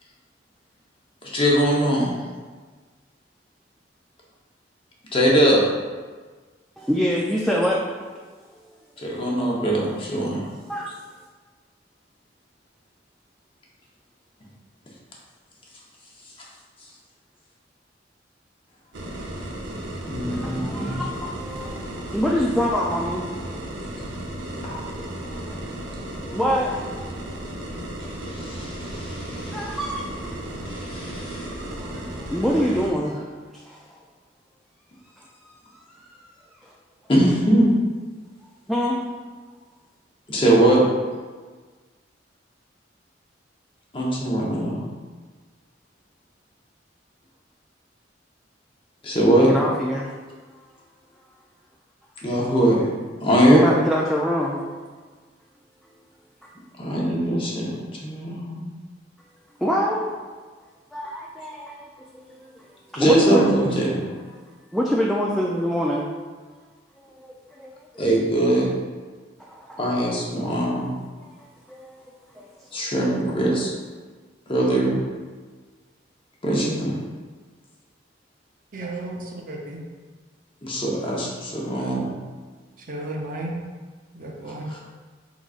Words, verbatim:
Stay Jada. Yeah, you said what? Take on no bill, sure. What is you talking about, mommy? What? What are you doing? Huh? Say what? I'm talking about now. Say what? Get off here. Get off what? On here? I'm about to get out your room. I didn't do this shit. What? Just up, Jay. What you been doing since this morning? Hey, good. I had some um, shrimp and grits earlier. What you doing? Yeah, what's up, baby? What's up, Ash? What's up going on? Shit, I like mine. Yeah,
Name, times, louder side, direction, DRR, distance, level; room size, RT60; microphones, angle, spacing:
voice 1, 1.2-2.1 5.1-5.6 9.0-10.5 20.1-21.0 24.7-24.8 28.3-29.8 30.7-31.5 37.1-37.7 40.3-40.8 43.9-44.8 49.0-49.5 52.2-52.9 53.2-53.6 56.8-58.7 63.0-64.0 68.0-68.7 69.8-70.9 72.7-73.7 74.5-75.0 76.4-77.0 80.6-82.1 84.5-84.6, right 1 dB, 30° left, -4 dB, 0.8 m, -21 dB
voice 2, 6.8-7.8 10.7-10.9 20.3-23.3 24.6-24.7 25.0-26.7 29.5-30.4 31.5-33.1 33.7-33.8 35.2-35.3 38.7-39.0 49.4-50.1 52.4-52.6 53.5-54.6 59.6-60.0 60.9-61.9 62.1-62.5 63.0-63.5 64.7-66.0 67.6-67.7 69.4-69.8 71.4-72.0 72.4-72.5, equal, ahead, -4 dB, 0.3 m, -25 dB
sound 1, 18.9-32.9, right 1 dB, 85° right, 0.7 m, -34 dB
voice 3, 78.7-79.8 82.8-83.6 84.1-84.7, right 2 dB, 45° right, -1 dB, 0.6 m, -33 dB
4.9 x 3.8 x 2.4 m, 1.4 s
head